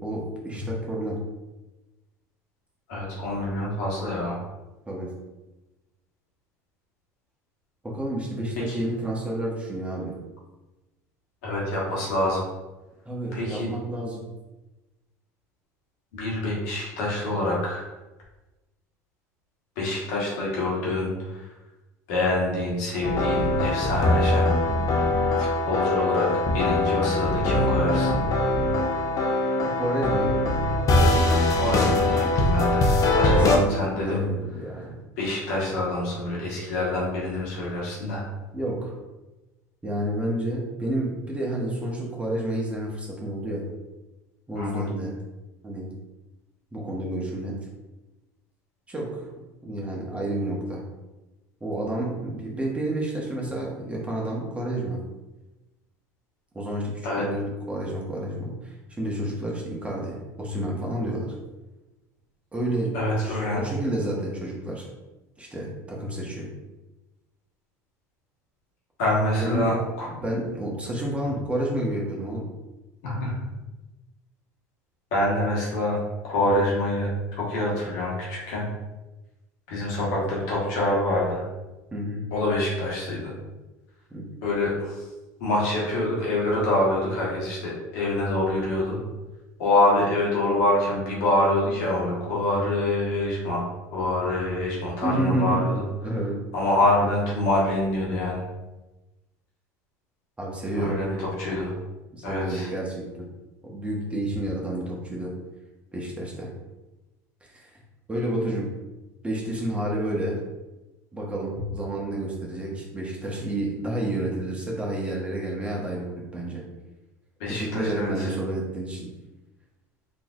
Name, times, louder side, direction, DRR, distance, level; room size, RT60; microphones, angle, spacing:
voice 1, 0.0-1.2 4.9-5.1 7.8-10.1 13.0-14.2 29.8-30.4 33.3-35.0 38.5-38.9 39.8-43.7 44.5-45.1 45.6-45.9 46.7-47.6 48.9-50.8 51.6-55.0 56.5-61.4 62.5-64.9 65.4-66.5 69.4-69.7 70.1-72.5 81.9-82.2 84.1-84.4 95.0-95.7 96.0-96.4 100.4-101.1 102.1-103.3 103.6-105.3 105.9-106.5 107.4-107.7 108.1-108.7 109.2-110.4 111.1-116.6 117.5-119.1, right 1 dB, 15° right, -3 dB, 1.1 m, -30 dB
voice 2, 2.9-4.4 11.4-12.4 13.3-13.7 16.1-17.8 19.8-21.5 22.1-24.5 25.7-28.2 31.5-34.2 35.2-38.2 44.6-44.9 57.0-57.2 62.9-63.6 69.0-70.1 73.0-73.3 75.1-76.0 76.2-78.6 79.7-81.4 82.3-83.3 84.4-85.0 85.4-89.0 89.6-93.6 93.9-95.7 96.5-98.4 100.8-101.7 102.2-102.7 117.4-118.3, left 1 dB, 75° left, -4 dB, 1.3 m, -26 dB
sound 1, 23.0-33.6, left 2 dB, 40° left, 0.7 m, -22 dB
3.6 x 3.0 x 2.5 m, 1.1 s
hypercardioid pair, 80°, 9 cm